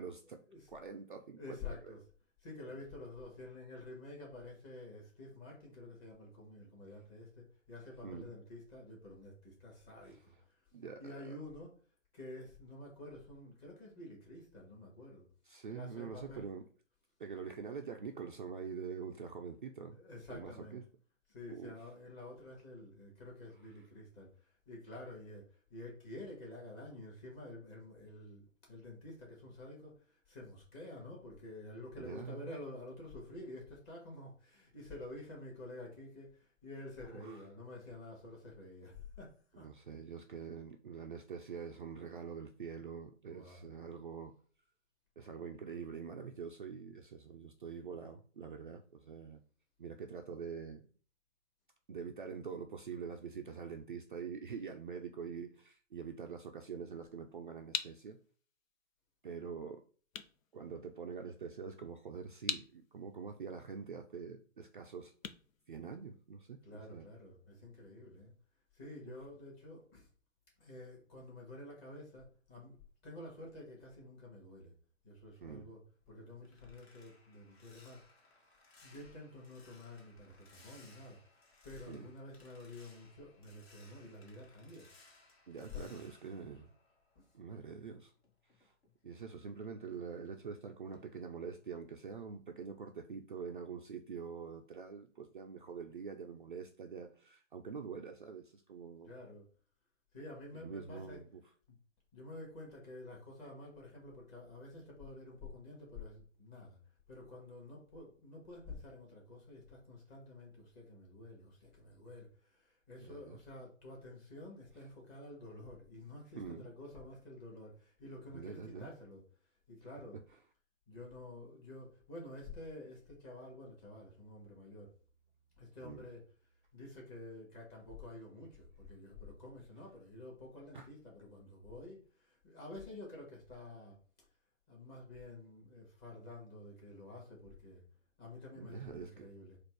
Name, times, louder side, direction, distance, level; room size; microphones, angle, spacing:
voice 1, 0.0-0.4 0.7-1.6 1.9-2.0 2.7-2.8 8.0-8.3 10.1-10.2 10.7-11.3 15.5-16.6 17.2-20.0 20.3-20.8 21.5-21.7 32.0-32.5 37.1-37.5 39.5-44.3 45.2-49.4 49.8-50.8 51.9-58.2 59.2-59.8 60.5-65.1 65.7-66.6 66.9-67.0 69.0-69.1 75.4-75.7 81.9-82.0 85.5-86.7 87.3-88.1 88.6-88.7 89.0-99.1 100.5-101.4 113.0-113.4 116.4-116.7 118.3-118.9 125.8-126.0 130.7-130.9 138.6-139.3, right 6 dB, 40° right, 0.4 m, -45 dB
voice 2, 1.4-2.0 2.4-10.7 11.0-11.8 12.1-15.2 15.7-16.5 19.9-20.8 21.3-39.7 43.3-43.7 66.6-68.3 68.7-70.1 70.6-74.7 75.0-75.8 76.1-78.4 78.8-84.9 85.6-85.9 86.4-86.5 99.0-99.5 100.1-101.2 102.1-106.8 107.1-119.2 119.7-120.2 120.9-124.9 125.6-126.2 126.7-134.0 134.7-137.8 138.2-139.6, left 2 dB, 20° left, 1.8 m, -50 dB
sound 1, 57.1-66.5, left 7 dB, 75° left, 0.7 m, -46 dB
sound 2, 75.9-87.5 87.9-90.5 90.9-91.2 91.6-91.8, left 3 dB, 50° left, 1.8 m, -64 dB
4.3 x 2.5 x 4.5 m
hypercardioid pair, 150°, 40 cm